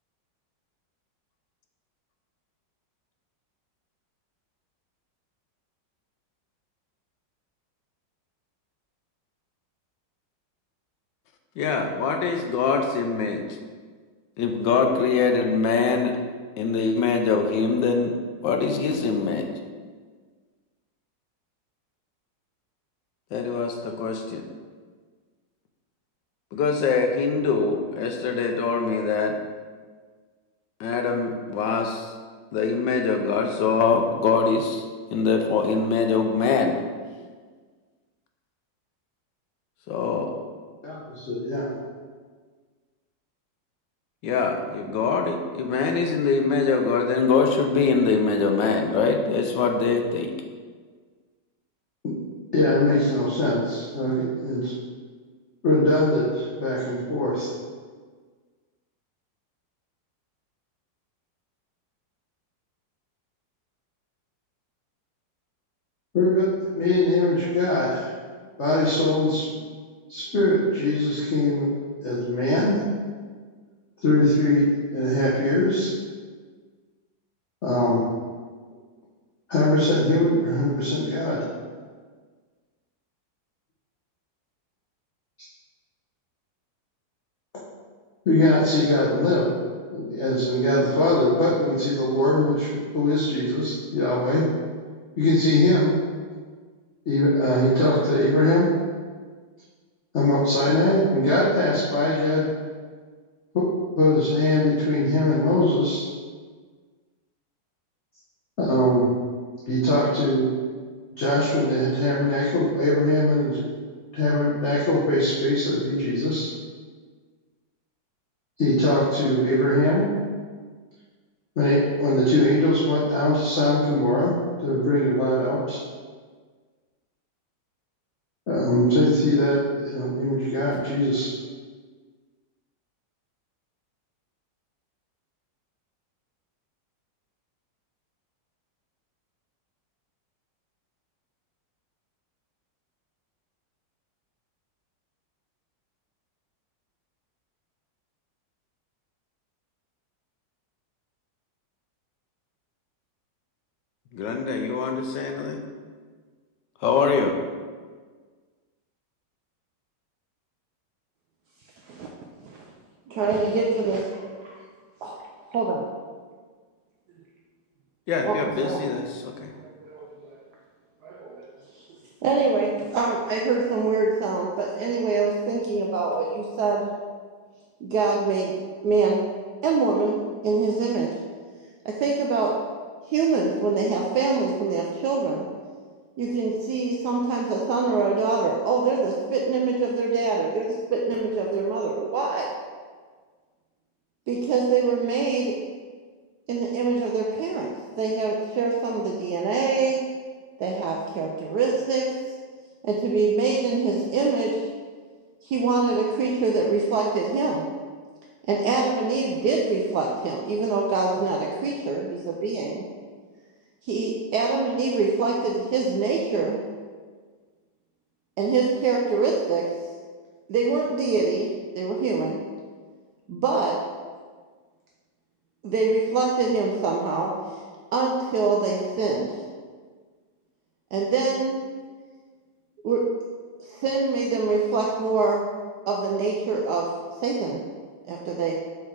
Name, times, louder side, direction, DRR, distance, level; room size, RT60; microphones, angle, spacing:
voice 1, 11.6-13.4 14.4-16.2 16.6-19.5 23.3-24.4 26.5-29.3 30.8-32.1 32.5-34.8 35.1-36.8 39.9-40.3 44.2-50.4 154.1-155.6 156.8-157.3 168.1-169.5, left 5 dB, 85° left, 5 dB, 1.3 m, -23 dB
voice 2, 40.8-41.7 52.5-54.7 55.6-57.5 66.1-68.1 68.6-69.5 70.1-71.7 72.0-72.8 74.0-75.9 77.6-78.1 79.5-81.4 88.2-89.5 89.9-94.5 95.2-96.0 97.1-98.7 100.1-102.5 103.5-103.7 104.0-106.1 108.6-109.1 109.7-110.5 111.2-113.6 114.1-116.5 118.6-120.1 121.6-124.3 124.6-125.8 128.5-131.3, left 1 dB, 45° left, -7 dB, 1.1 m, -21 dB
voice 3, 163.1-164.6 165.0-165.9 168.2-168.8 169.8-170.4 171.0-171.4 172.2-176.9 177.8-178.5 178.8-179.2 179.6-181.1 181.8-182.6 183.1-185.5 186.2-192.5 194.3-195.5 196.5-200.0 200.6-202.1 202.8-204.7 205.4-207.6 208.5-212.9 213.8-216.6 218.4-219.7 220.5-222.4 223.3-223.8 225.6-227.6 227.9-229.4 230.9-231.6 232.8-233.1 233.6-235.5 235.9-236.9 237.2-237.6 238.1-238.6, right 4 dB, 75° right, -1 dB, 1.1 m, -24 dB
6.1 x 4.5 x 3.7 m, 1.5 s
omnidirectional pair, 2.0 m